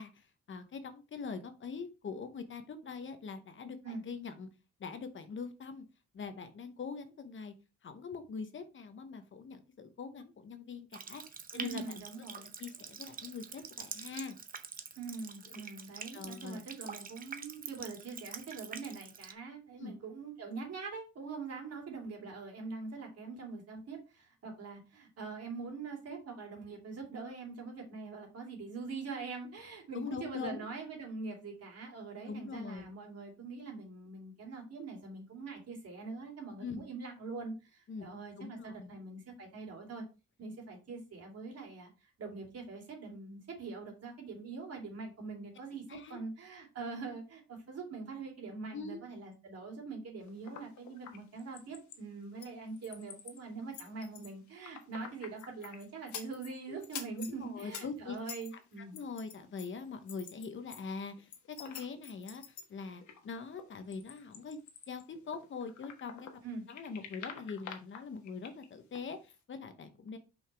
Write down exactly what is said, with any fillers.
ờ, cái đóng cái lời góp ý của người ta trước đây á là đã được bạn Ừm. ghi nhận, đã được bạn lưu tâm và bạn đang cố gắng từng ngày. Hổng có một người sếp nào á mà phủ nhận cái sự cố gắng của nhân viên cả, cho nên là bạn Đúng cũng có thể rồi. là chia sẻ với lại cái người sếp của bạn ha. Ừm, ừm, đấy, Rồi, nói chung rồi. là trước giờ mình cũng chưa bao giờ chia sẻ với sếp về vấn đề này cả. Đấy, mình Ừm. cũng, kiểu, nhát nhát ấy, cũng không dám nói với đồng nghiệp là, ờ, em đang rất là kém trong việc giao tiếp, hoặc là, ờ, em muốn, ơ, sếp hoặc là đồng nghiệp giúp đỡ em trong cái việc này, hoặc là có gì thì du di cho em. Mình Đúng, cũng chưa đúng, bao giờ đúng. nói với đồng nghiệp gì cả. Ừ, đấy, Đúng thành ra rồi. là mọi người cứ nghĩ là mình mình kém giao tiếp này, rồi mình cũng ngại chia sẻ nữa, cái mọi người cũng Ừm. im lặng luôn. Ừm, Trời ơi, chắc đúng là sau đợt rồi. này mình sẽ phải thay đổi thôi. Mình sẽ phải chia sẻ với lại, à, đồng nghiệp, chia sẻ với sếp để sếp hiểu được ra cái điểm yếu và điểm mạnh của mình để có Chính gì sếp xác. còn, ờ, ờ, ph giúp mình phát huy cái điểm mạnh, rồi Ừm. có thể là sửa đổi giúp mình cái điểm yếu là cái cái việc mà kém giao tiếp, ừm, với lại anh chị đồng nghiệp cũ mà nếu mà chẳng may mà mình nói cái gì đó phật lòng thì chắc là sẽ du di giúp cho mình. Đúng rồi, cứ Trời chia sẻ ơi, thẳng thắn ừm. thôi, tại vì á mọi người sẽ hiểu là, à, cái con bé này á là nó tại vì nó hổng có giao tiếp tốt thôi, chứ trong cái tâm Ừm. nó là một người rất là hiền lành, nó là một người rất là tử tế, với lại bạn cũng nên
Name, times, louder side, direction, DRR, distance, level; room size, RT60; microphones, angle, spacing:
voice 1, 0.0-4.5 4.8-5.9 6.1-7.5 7.8-11.2 11.5-12.0 12.6-14.4 15.4-15.6 16.1-16.6 19.8-19.9 29.9-30.6 32.3-32.9 36.6-36.9 37.9-38.1 38.4-38.9 45.9-46.2 48.7-49.0 56.7-56.8 57.3-58.2 58.8-64.6 64.9-66.4 66.7-70.2, left 5 dB, 40° left, 9 dB, 0.8 m, -43 dB
Water tap faucet, 10.9-19.3, right 6 dB, 30° right, 0.7 m, -46 dB
voice 2, 11.5-12.5 15.0-40.0 40.4-45.8 46.1-59.0 66.4-66.6, right 4 dB, 55° right, 1 dB, 2.8 m, -43 dB
sound 1, 50.3-52.0 52.4-53.4 53.7-56.5 56.8-60.8 61.2-66.4 66.7-69.0 69.3-69.4, left 7 dB, 75° left, 1.3 m, -48 dB
5.7 x 5.6 x 3.3 m, 0.30 s
cardioid pair, 155°, 29 cm